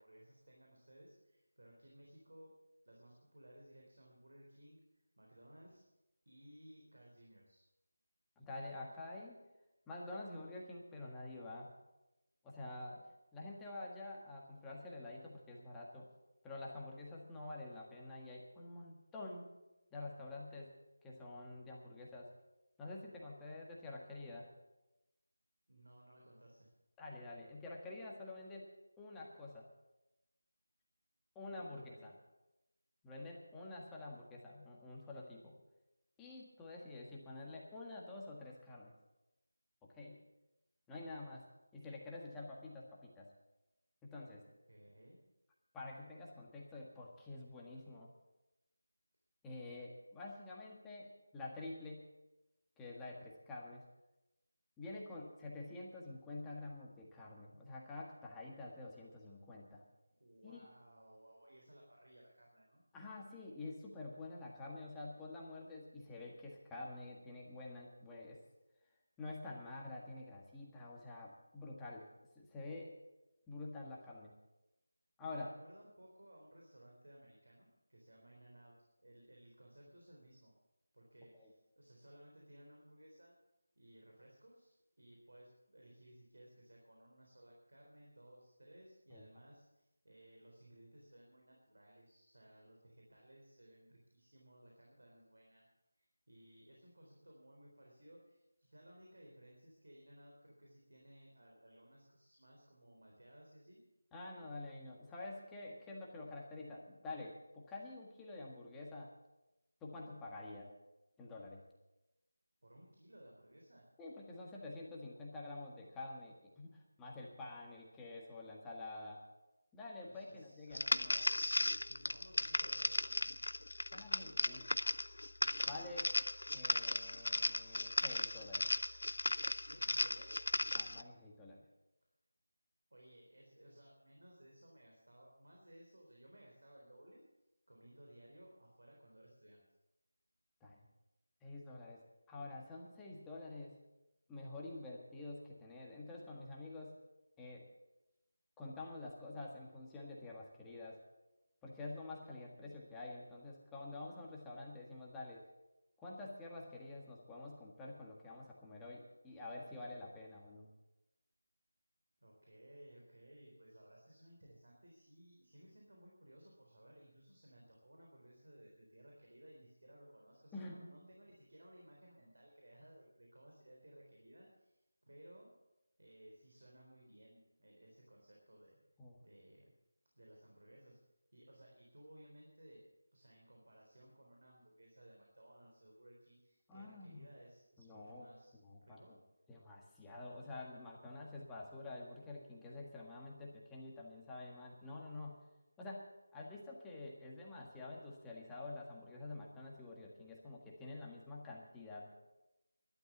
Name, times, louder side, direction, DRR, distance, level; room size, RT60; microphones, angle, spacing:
voice 1, 0.0-2.5 2.8-4.8 5.2-5.8 6.3-7.6 25.7-26.7 31.7-32.2 44.7-45.2 60.2-62.8 75.2-78.7 79.0-80.5 80.9-83.3 83.8-95.7 95.9-103.8 112.6-113.9 120.1-121.4 121.8-123.5 124.1-124.3 129.6-130.6 132.9-137.2 137.7-139.6 162.2-175.5 176.0-178.8 179.2-179.7 180.1-181.0 181.3-182.8 183.1-188.5 188.8-189.2, right 1 dB, 75° right, -1 dB, 3.8 m, -60 dB
voice 2, 8.4-9.4 9.9-11.7 12.4-16.1 16.4-19.5 19.9-20.7 21.0-22.3 22.8-24.5 27.0-29.7 31.3-32.1 33.0-35.6 36.2-38.9 39.8-40.2 40.9-41.5 41.7-43.3 44.0-44.4 45.7-48.1 49.4-52.1 52.8-53.8 54.8-59.8 60.4-60.7 62.9-68.4 69.2-72.1 72.3-73.0 73.5-74.4 75.2-75.5 81.4-81.5 89.1-89.3 104.1-109.1 109.8-110.7 111.2-111.6 114.0-119.2 119.7-121.8 123.9-124.9 125.6-126.1 126.5-128.7 130.7-131.6 140.6-140.8 141.4-143.8 144.3-147.0 147.4-147.7 148.6-151.0 151.6-155.4 156.0-160.7 170.5-170.9 179.0-179.2 186.7-187.2 187.8-188.3 188.5-189.2 189.5-195.5 195.8-202.1, left 2 dB, 10° left, -3 dB, 1.5 m, -48 dB
sound 1, 120.7-131.0, left 2 dB, 70° left, 0.6 m, -36 dB
12.0 x 11.5 x 7.3 m, 0.99 s
figure-of-eight pair, 165°, 0 cm